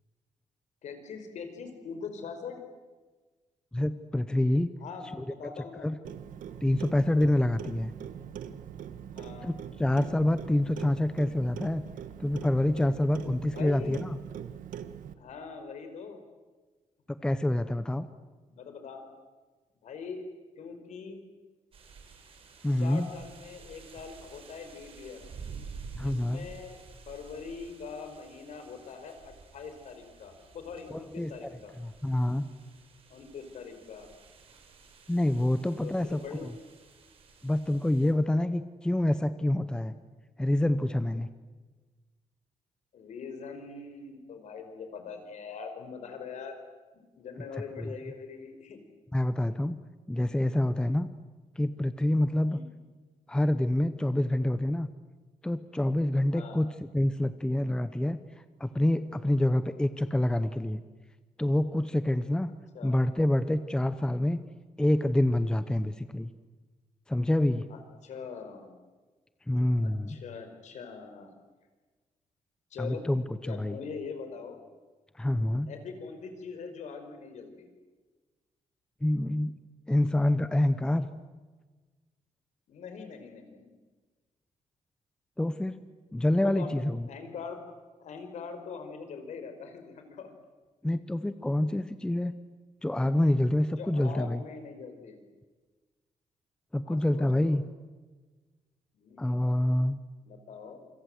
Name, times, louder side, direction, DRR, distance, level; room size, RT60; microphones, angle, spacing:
voice 1, 0.8-2.6 4.8-5.9 9.1-9.5 13.5-14.0 15.2-16.2 18.5-19.1 19.8-20.3 20.6-21.2 22.8-25.3 26.0-31.7 33.1-34.1 35.8-36.5 42.9-46.5 47.2-48.8 52.4-52.7 56.3-56.6 62.7-63.0 67.7-68.8 69.8-71.3 72.7-73.1 73.4-74.6 75.7-77.7 82.7-83.8 86.4-86.8 87.1-87.7 88.0-90.3 93.8-95.2 96.8-97.6 98.9-99.2 100.2-100.8, left 5 dB, 65° left, 7 dB, 4.9 m, -42 dB
voice 2, 3.7-4.7 5.2-5.3 5.8-6.0 6.6-7.9 9.4-11.8 12.2-14.2 17.1-18.1 22.6-23.1 25.9-26.5 30.9-31.5 31.8-32.4 35.1-36.2 37.4-40.0 40.4-41.3 47.8-47.9 49.1-49.8 50.1-51.1 51.6-52.6 53.3-54.9 55.4-58.2 58.6-60.8 61.4-62.5 62.8-64.4 64.8-66.3 67.1-67.7 69.5-70.2 72.8-73.8 75.1-75.7 79.0-79.5 79.9-81.1 85.4-85.8 86.1-87.1 90.8-92.3 92.8-94.4 96.7-97.6 99.2-100.0, left 1 dB, 5° left, 11 dB, 0.8 m, -27 dB
Clock, 6.0-15.1, right 9 dB, 90° right, 1.6 m, -42 dB
sound 1, 21.7-38.1, right 5 dB, 45° right, 5.0 m, -50 dB
28.0 x 26.0 x 7.9 m, 1.3 s
wide cardioid pair, 170°, 13 cm